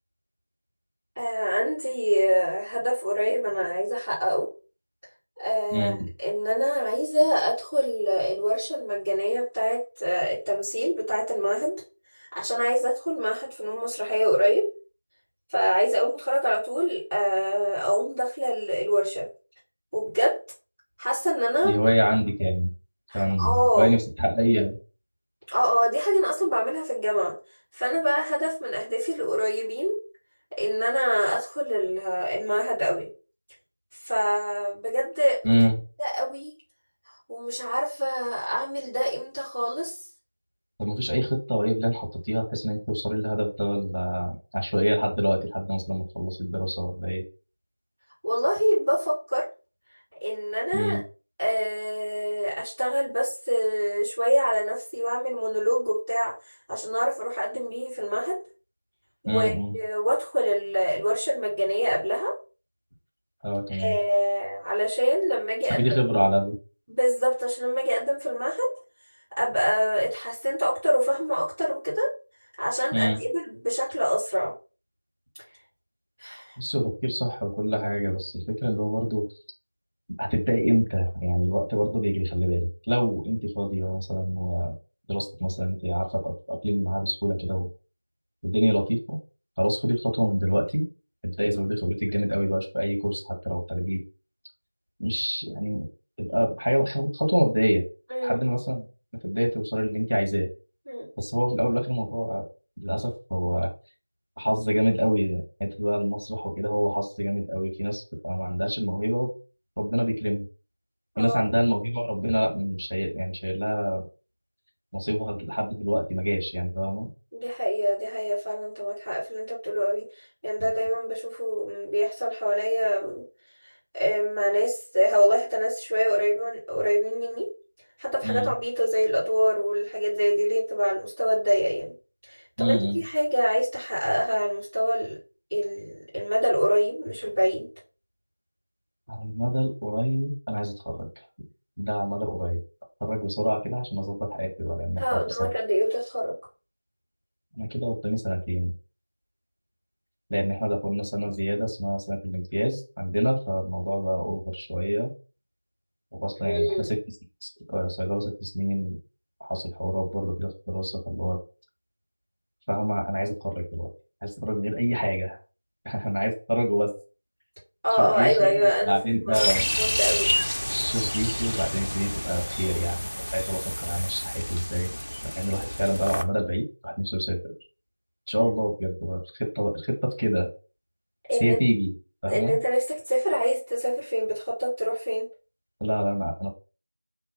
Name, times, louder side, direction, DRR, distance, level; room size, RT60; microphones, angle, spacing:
voice 1, 1.2-4.5 5.4-6.0 6.2-11.8 12.2-14.7 15.5-19.3 19.9-20.4 21.0-21.7 23.1-23.9 25.5-27.3 27.7-30.0 30.6-33.1 34.0-35.5 36.0-36.5 37.3-40.0 48.2-49.4 50.2-51.0 51.4-56.3 56.7-58.4 59.2-62.3 63.8-65.9 66.9-68.7 69.4-72.1 72.6-74.5 76.2-76.6 98.1-98.4 100.9-101.1 111.2-111.4 117.3-123.2 123.6-127.5 128.0-131.9 132.3-135.2 135.5-137.7 145.0-146.3 156.4-156.9 167.8-170.3 181.3-181.6 182.3-185.3, equal, 25° right, -10 dB, 1.8 m, -25 dB
voice 2, 5.7-6.1 21.6-22.7 23.1-24.8 35.4-35.8 40.8-47.2 50.7-51.0 59.2-59.7 63.4-63.9 65.7-66.6 72.9-73.2 76.6-79.2 80.2-84.7 85.1-87.7 88.4-89.2 89.6-90.9 91.2-94.0 95.0-95.9 96.2-97.8 98.2-98.9 99.2-100.5 101.2-102.4 102.8-103.7 104.4-109.3 109.8-110.4 111.2-114.0 114.9-117.1 128.2-128.5 132.6-133.0 139.1-141.1 141.8-142.6 143.0-145.5 147.6-148.7 150.3-155.1 156.2-157.0 157.4-159.0 159.4-161.4 162.7-163.9 164.2-165.4 165.8-166.9 168.0-169.7 170.8-173.1 173.3-174.9 175.3-177.4 178.3-179.2 179.5-180.5 181.4-181.9 182.2-182.5 185.8-186.5, equal, 85° right, 0 dB, 1.7 m, -26 dB
sound 1, 169.3-176.2, equal, 60° left, 0.4 m, -29 dB
3.0 x 2.3 x 4.0 m, 0.33 s
figure-of-eight pair, 180°, 0 cm